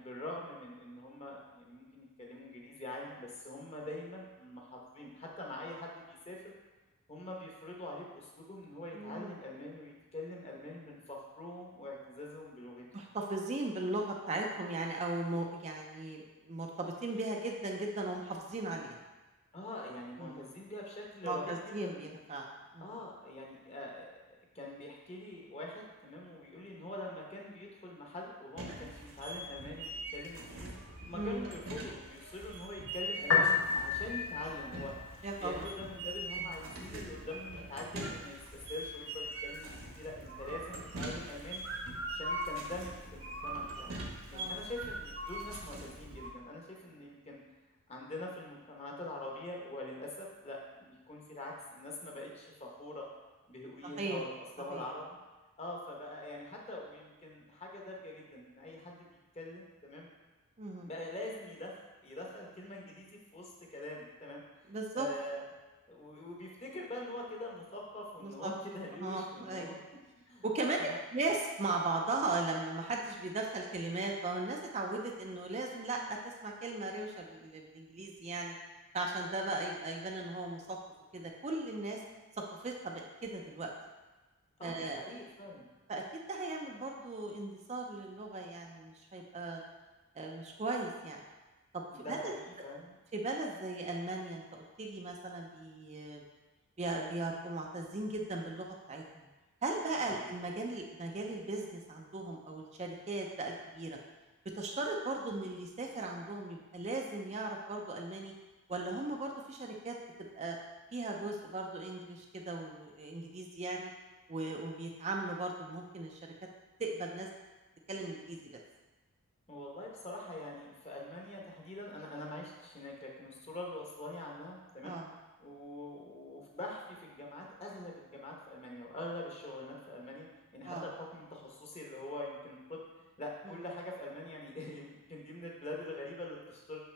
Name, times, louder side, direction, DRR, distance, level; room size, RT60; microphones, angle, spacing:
voice 1, 0.0-6.4 7.1-13.1 19.5-22.1 22.8-24.2 24.5-30.8 31.1-34.9 35.3-38.4 38.7-41.6 42.1-44.0 44.3-47.4 47.9-53.1 53.5-55.1 55.6-59.1 59.3-60.1 60.8-61.8 62.0-64.4 64.9-65.5 65.9-69.8 70.1-71.0 84.6-85.7 91.9-93.0 100.0-100.3 119.5-125.0 125.4-130.3 130.5-132.8 133.2-136.8, left 1 dB, 30° left, -1 dB, 0.9 m, -44 dB
voice 2, 8.9-9.4 12.9-19.0 20.2-20.5 21.2-22.9 31.1-31.5 35.2-35.7 36.3-36.4 44.3-44.6 53.8-54.2 54.7-54.9 60.6-60.9 64.7-65.1 68.2-68.5 69.0-69.8 70.4-78.5 78.9-80.8 81.1-82.0 82.4-83.7 84.6-85.0 85.9-86.0 86.3-89.6 90.1-91.2 91.7-91.8 92.1-92.3 93.1-96.2 96.8-99.3 99.6-104.0 104.6-108.3 108.7-110.0 110.3-110.6 110.9-113.9 114.3-116.3 116.8-117.3 117.9-118.4 124.8-125.1 130.7-130.9 133.5-133.6, right 2 dB, 30° right, 1 dB, 0.5 m, -38 dB
sound 1, 28.6-46.3, right 1 dB, 65° right, 1.1 m, -42 dB
Piano, 33.2-46.2, left 5 dB, 65° left, 0.9 m, -39 dB
6.1 x 5.6 x 3.3 m, 1.2 s
head